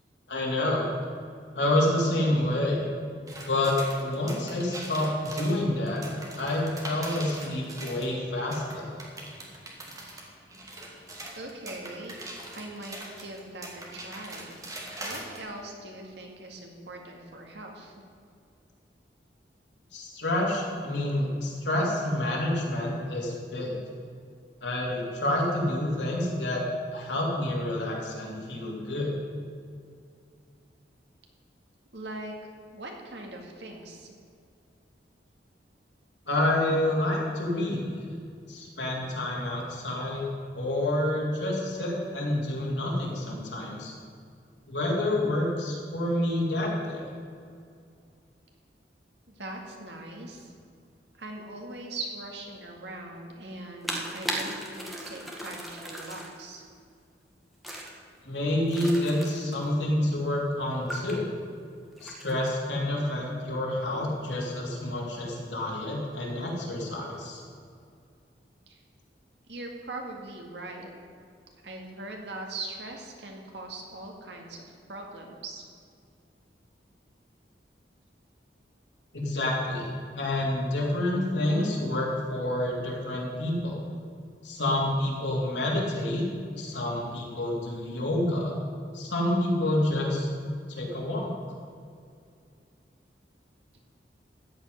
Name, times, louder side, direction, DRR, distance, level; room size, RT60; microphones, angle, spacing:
voice 1, 0.3-0.9 1.5-2.8 3.5-6.0 6.4-8.9 19.9-23.7 24.6-26.6 26.9-29.1 36.3-38.0 38.5-43.9 44.7-47.0 58.2-61.3 62.0-67.4 79.1-79.9 80.2-83.8 84.4-86.2 86.6-88.5 88.9-90.3 90.7-91.3, left 1 dB, 85° left, -3 dB, 3.1 m, -28 dB
sound 1, 3.3-8.1 8.5-15.4, right 1 dB, 20° right, 1.8 m, -42 dB
voice 2, 11.4-12.2 12.5-14.6 15.0-17.9 31.9-32.3 32.7-34.1 49.4-50.5 51.2-56.6 68.7-68.8 69.5-70.9 71.6-75.6, right 2 dB, 80° right, 1 dB, 2.1 m, -41 dB
sound 2, 53.8-56.4 57.6-57.9 58.7-59.6 60.9-61.2 62.0-62.5, right 1 dB, ahead, 1.6 m, -36 dB
14.0 x 5.5 x 9.4 m, 2.3 s
head